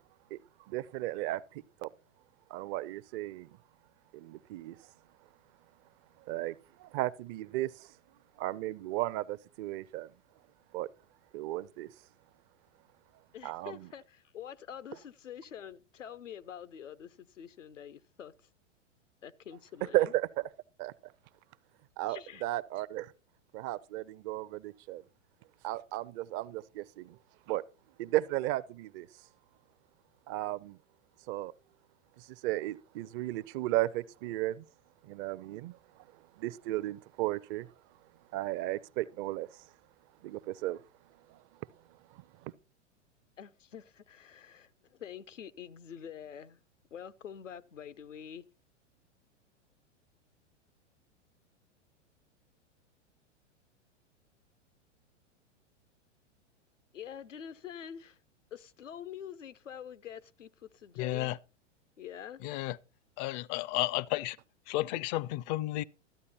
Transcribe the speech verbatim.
It, definitely, I picked up on what you're saying in the piece. Like, it had to be this or maybe one other situation, but it was this. Um, What other situation? Tell me about the other situation that you thought that came to mind. out that or perhaps letting go of addiction. I, I'm just I'm just guessing, but it definitely had to be this. Um, so just to say, it is really true life experience. You know what I mean? Distilled into poetry. I, I expect no less. Big up yourself. Thank you, Ixver. Welcome back, by the way. Yeah, Jonathan, a slow music while we get people to join. Yeah. Yeah. Yeah. Uh, I, I, I take. Shall I take something from the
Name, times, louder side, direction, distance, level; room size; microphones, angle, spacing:
voice 1, 0.7-1.9 2.5-3.5 4.1-4.8 6.3-7.9 8.4-10.1 10.7-10.9 11.3-11.9 13.4-13.9 19.9-20.5 20.8-21.1 22.0-23.1 23.5-25.0 25.6-27.2 27.5-27.6 28.0-29.1 30.3-30.8 31.3-31.5 32.2-34.6 35.0-35.8 36.4-37.7 38.3-39.7 40.2-40.8 41.3-41.4 42.1-42.5, right 16 dB, 35° right, 0.5 m, -35 dB
voice 2, 13.3-18.3 19.2-20.1 22.1-22.4 43.4-46.6 46.9-48.5 56.9-58.2 58.5-61.4 62.0-62.4, left 9 dB, 85° left, 0.8 m, -46 dB
voice 3, 61.0-61.4 62.4-62.8 63.2-64.4 64.7-65.8, left 17 dB, 40° left, 0.5 m, -32 dB
13.5 x 9.6 x 4.2 m
hypercardioid pair, 105°, 36 cm